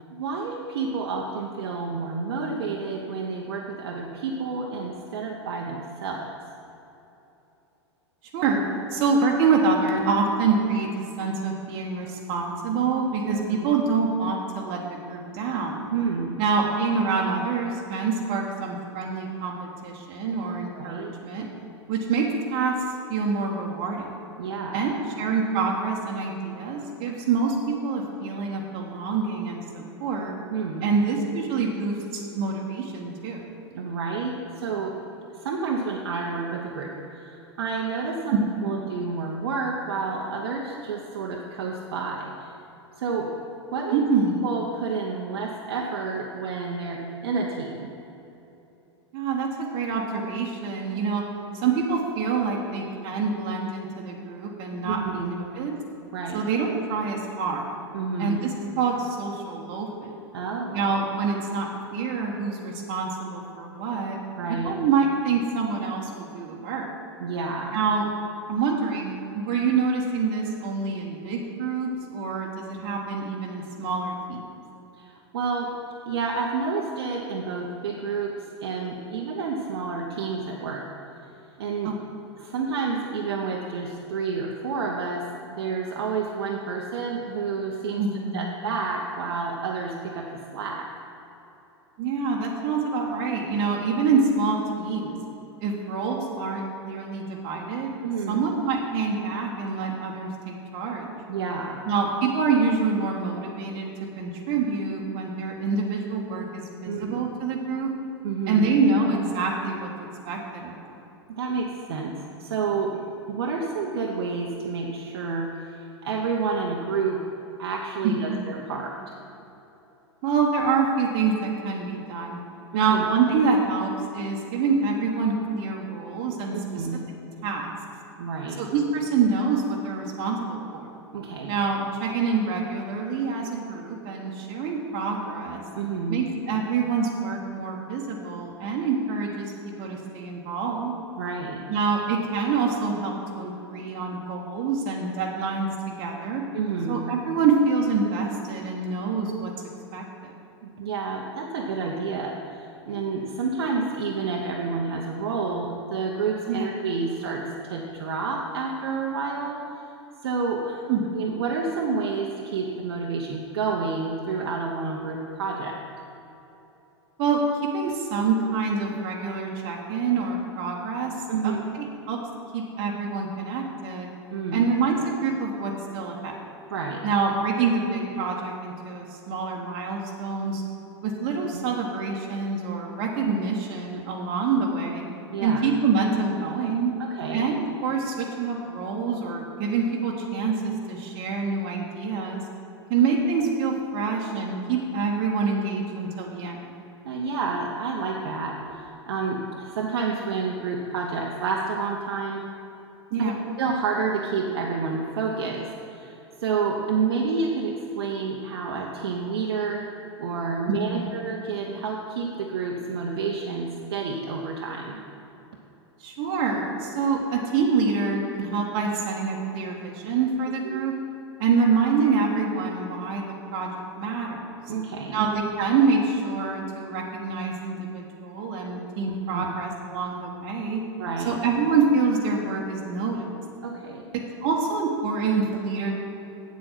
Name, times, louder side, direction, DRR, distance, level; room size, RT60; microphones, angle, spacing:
voice 1, 0.1-6.3 13.3-13.7 15.9-16.4 20.7-21.1 24.4-24.9 30.5-30.9 33.7-34.9 35.4-42.5 43.0-43.3 43.7-44.1 44.4-47.9 54.8-55.3 56.1-56.5 57.9-58.4 60.3-60.8 64.4-64.7 67.2-67.8 75.0-75.7 76.1-80.8 81.6-81.9 82.4-88.0 88.3-90.9 98.0-98.4 101.3-101.8 106.9-107.2 108.2-108.7 111.3-113.0 113.3-117.2 117.6-119.1 122.7-123.0 126.5-127.0 128.2-128.6 131.1-131.5 135.7-136.2 141.2-141.6 146.5-147.0 150.6-159.9 160.2-160.8 161.1-165.8 171.3-171.6 174.3-174.6 176.7-177.1 181.4-181.7 185.3-185.6 187.0-187.5 197.0-202.4 203.2-209.8 210.2-215.0 220.6-220.9 224.7-225.2 229.3-229.5 231.0-231.4 233.6-234.0, right 5 dB, 55° right, 0 dB, 0.8 m, -29 dB
voice 2, 8.9-15.9 16.4-21.5 21.9-22.7 23.1-24.2 24.7-30.3 30.8-33.4 38.3-38.8 43.9-44.3 49.1-51.2 51.6-55.8 56.3-57.6 58.2-60.1 60.7-64.2 64.5-66.9 67.7-68.1 68.5-74.4 81.8-81.9 88.0-88.5 92.0-95.2 95.6-97.9 98.3-101.1 101.8-103.9 104.2-107.9 108.5-109.9 110.2-110.9 118.0-118.4 120.2-122.4 122.7-126.9 127.4-127.7 128.6-130.9 131.5-135.6 136.1-139.5 139.8-140.9 141.7-146.4 146.9-149.5 149.9-150.0 156.5-156.7 160.9-161.0 167.2-167.4 167.7-172.2 172.5-174.1 174.5-176.4 177.0-180.6 181.0-185.0 185.4-186.9 187.3-192.4 192.9-196.6 203.1-203.3 210.7-211.1 216.0-220.9 221.4-223.2 223.5-223.7 224.0-224.4 225.1-230.8 231.2-233.2 234.4-235.9, right 4 dB, 40° right, -1 dB, 1.1 m, -26 dB
8.2 x 7.8 x 5.9 m, 3.0 s
figure-of-eight pair, 95°, 15 cm